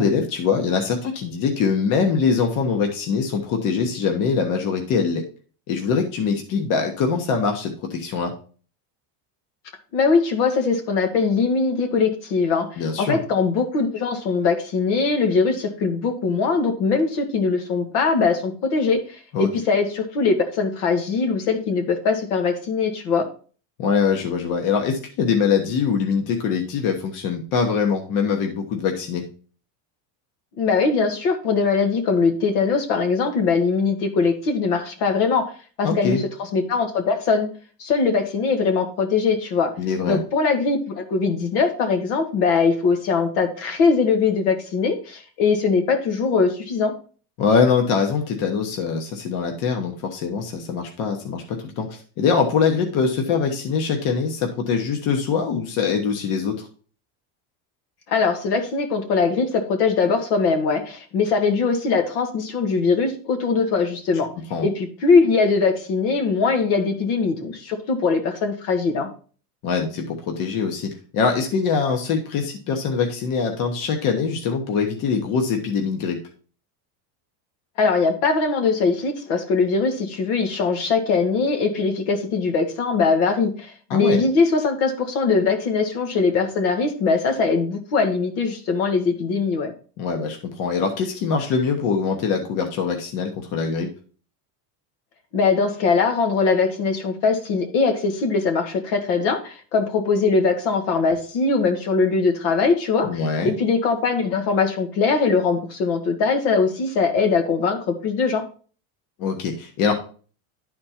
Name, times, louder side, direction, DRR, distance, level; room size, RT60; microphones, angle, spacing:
voice 1, 0.0-5.2 5.7-8.3 12.8-13.2 19.3-19.5 23.8-29.2 35.8-36.2 39.8-40.2 47.4-56.7 64.5-64.7 69.6-76.2 83.9-84.2 90.0-93.9 103.0-103.5 109.2-109.9, left 5 dB, 45° left, 3 dB, 1.2 m, -23 dB
voice 2, 9.9-23.3 30.6-35.5 35.8-37.5 37.8-39.7 40.1-46.9 58.1-64.3 64.6-69.1 77.8-89.7 95.3-108.4, left 4 dB, 75° left, 6 dB, 1.8 m, -21 dB
11.0 x 4.3 x 4.3 m, 0.40 s
cardioid pair, 170°, 46 cm